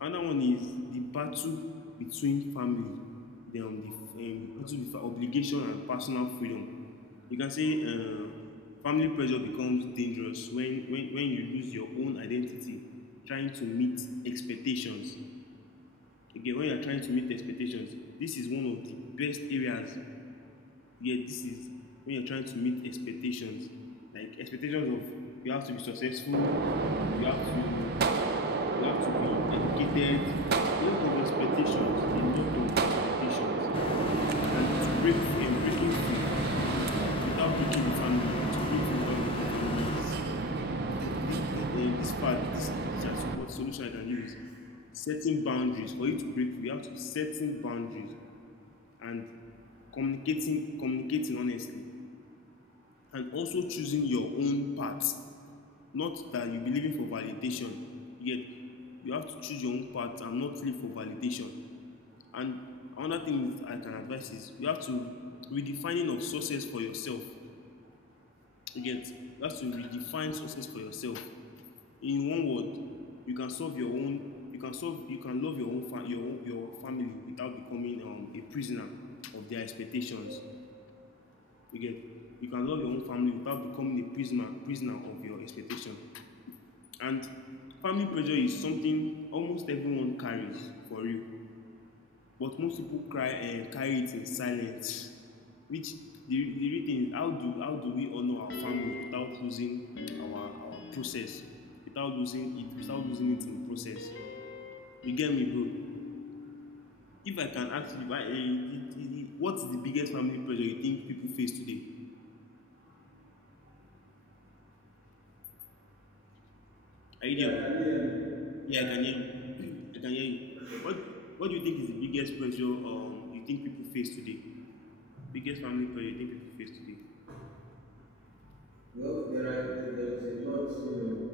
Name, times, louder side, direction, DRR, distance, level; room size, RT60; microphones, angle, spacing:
voice 1, 0.0-1.7 2.0-3.0 3.5-6.7 7.3-8.3 8.8-12.8 13.3-15.2 16.3-17.9 18.2-20.0 21.0-21.6 22.1-23.7 24.1-25.1 25.4-26.6 27.1-27.9 28.8-30.3 30.8-33.7 34.5-36.9 37.3-40.1 40.9-44.3 44.9-48.1 49.0-49.3 49.9-51.8 53.1-55.1 55.9-57.8 58.2-58.4 59.0-61.5 62.3-62.6 63.0-65.1 65.5-67.2 68.7-69.0 69.4-71.3 72.0-72.7 73.3-74.2 74.5-78.9 79.2-80.4 81.7-82.0 82.4-86.2 87.0-87.3 87.8-91.2 92.4-95.1 95.7-95.9 96.3-99.8 100.2-101.4 102.0-104.1 105.0-105.7 107.2-111.8 117.2-117.7 118.7-119.3 119.6-120.4 120.8-121.0 121.4-124.4 125.3-127.0, left 4 dB, 90° left, 9 dB, 0.4 m, -33 dB
Gunshot gunfire, 26.3-43.3, right 3 dB, 55° right, 0.5 m, -31 dB
Bangkok Peninsula Pier Passing Boats Construction Noise, 33.7-40.0, left 2 dB, 30° left, 0.5 m, -34 dB
sound 1, 98.5-99.3 99.9-101.6 102.6-106.8 107.1-107.2, left 2 dB, 65° left, 0.8 m, -42 dB
voice 2, 117.3-118.1 118.7-118.9 120.6-120.8 128.9-131.2, equal, 75° right, -8 dB, 1.7 m, -33 dB
8.7 x 6.1 x 5.7 m, 2.7 s
head